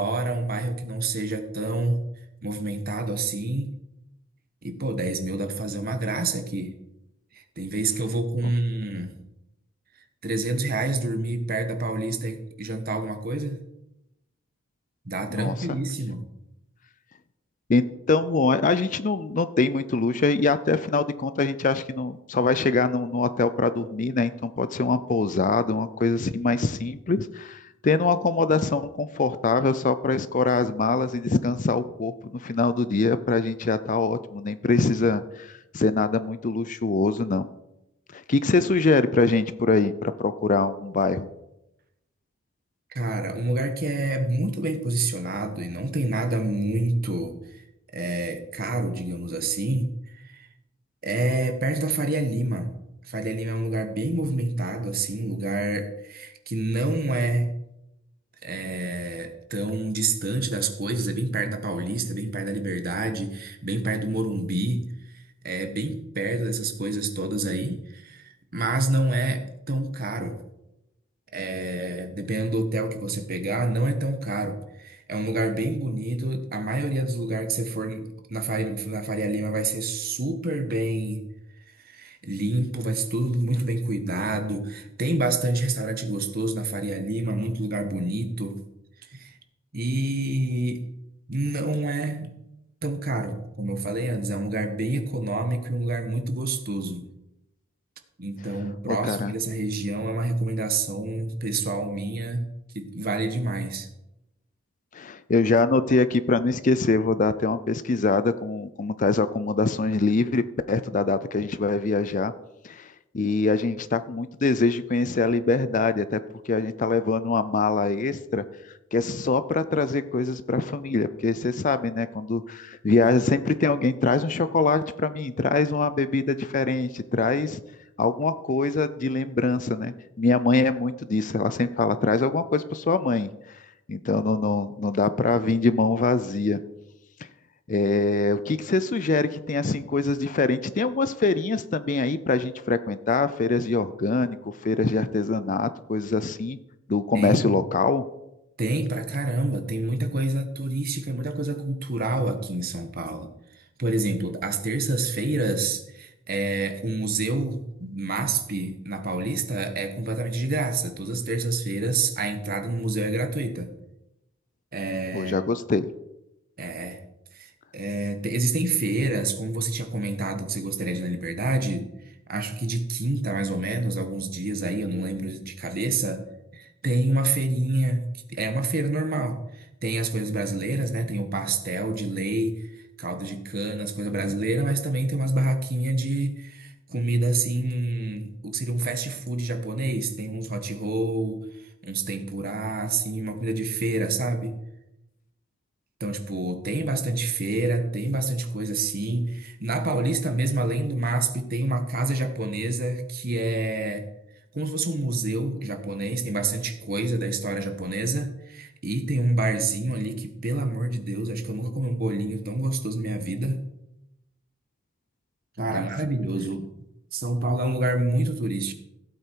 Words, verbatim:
hora, um bairro que não seja tão movimentado assim. E, pô, dez mil dá pra fazer uma graça aqui. Tem vezes que eu vou com trezentos reais dormir perto da Paulista e jantar alguma coisa. Dá Nossa. tranquilíssimo. Então, ó, a gente não, não tem muito luxo e até afinal de contas a gente acha que não, só vai chegar no, no hotel para dormir, né? Então pode ser uma pousada, uma coisa assim mais simples, tendo uma acomodação confortável só para escorar as malas e descansar o corpo no final do dia, para a gente já tá ótimo, nem precisa ser nada muito luxuoso, não. O que que você sugere para a gente por aí, para procurar um bairro? Cara, um lugar que é muito bem posicionado e não tem nada muito é, caro, digamos assim, é perto da Faria Lima. Faria Lima é um lugar bem movimentado, assim, um lugar que não é, é, tão distante das coisas, é bem perto da Paulista, bem perto da Liberdade, bem perto do Morumbi, é bem perto dessas coisas todas aí, mas não é tão caro. É, dependendo do hotel que você pegar, não é tão caro. É um lugar bem bonito. A maioria dos lugares que você for na Faria, na Faria Lima vai ser super bem limpo, vai ser tudo muito bem cuidado. Tem bastante restaurante gostoso na Faria Lima, muito lugar bonito. E não é tão caro, como eu falei antes. É um lugar bem econômico e um lugar muito gostoso. Então, Pô, próximo cara, dessa região é uma recomendação pessoal minha que vale demais. eu já anotei aqui para não esquecer, vou dar até uma pesquisada com como tá as acomodações livres perto da data que a gente vai viajar. E a gente está com muito desejo de conhecer a Liberdade, até porque a gente está levando uma mala extra que é só para trazer coisas para a família, porque você sabe, né? Quando viaja, sempre tem alguém, traz um chocolate para mim, traz uma bebida diferente, traz alguma coisa de lembrança, né? Minha mãe é muito disso, ela sempre fala, traz alguma coisa para sua mãe. Então não, não, não dá para vir de mão vazia. É, o que que você sugere que tem assim coisas diferentes? Tem algumas feirinhas também aí para a gente frequentar, feiras de orgânico, feiras de artesanato, coisas assim, do comércio Tem, local. tem pra caramba, tem muita coisa turística, muita coisa cultural aqui em São Paulo. Por exemplo, às terças-feiras, é, o Museu MASP na Paulista é completamente de graça. Todas as terças-feiras a entrada no museu é gratuita. Pô, já gostei. É, te- existem feiras, como você tinha comentado que você gostaria de ir na Liberdade, acho que de quinta mais ou menos, alguns dias aí, eu não lembro de cabeça, tem uma feirinha, que é uma feira normal. Tem as coisas brasileiras, né? Tem o pastel de lei, caldo de cana, as coisas brasileiras, mas também tem umas barraquinhas de comida assim, o que seria um fast food japonês. Tem uns hot roll, uns tempurá, assim, uma comida de feira, sabe? Então, tipo, tem bastante feira, tem bastante coisa assim. Na Paulista mesmo, além do MASP, tem uma casa japonesa que é como se fosse um museu japonês, tem bastante coisa da história japonesa. E tem um barzinho ali que, pelo amor de Deus, acho que eu nunca comi um bolinho tão gostoso na minha vida. Cara, Massa. maravilhoso. São Paulo é um lugar muito turístico.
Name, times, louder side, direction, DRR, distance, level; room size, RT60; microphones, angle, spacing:
voice 1, 0.0-2.0 2.4-3.7 4.6-6.7 7.3-9.1 10.2-13.6 15.0-16.2 42.9-47.4 47.9-50.5 51.0-52.7 53.1-57.5 58.4-64.8 65.1-70.4 71.3-81.2 81.8-88.6 89.1-89.4 89.7-90.8 91.3-92.3 92.8-97.1 98.2-102.4 102.7-103.9 147.1-147.6 148.6-153.3 153.5-163.7 164.7-165.4 166.6-167.0 167.3-171.9 172.3-176.2 176.5-178.0 178.3-191.4 191.8-194.5 196.0-204.0 204.5-213.6 215.6-216.7 217.1-218.7, right 2 dB, 45° right, 8 dB, 1.2 m, -27 dB
voice 2, 15.3-15.8 17.7-35.5 35.7-37.5 38.1-41.3 98.9-99.3 104.9-112.3 112.6-112.9 113.1-116.2 116.5-118.4 118.9-127.6 128.0-133.3 133.9-136.6 137.7-146.6 146.9-148.0 165.1-165.9, left 3 dB, 40° left, 14 dB, 0.5 m, -24 dB
15.5 x 8.3 x 4.6 m, 0.88 s
head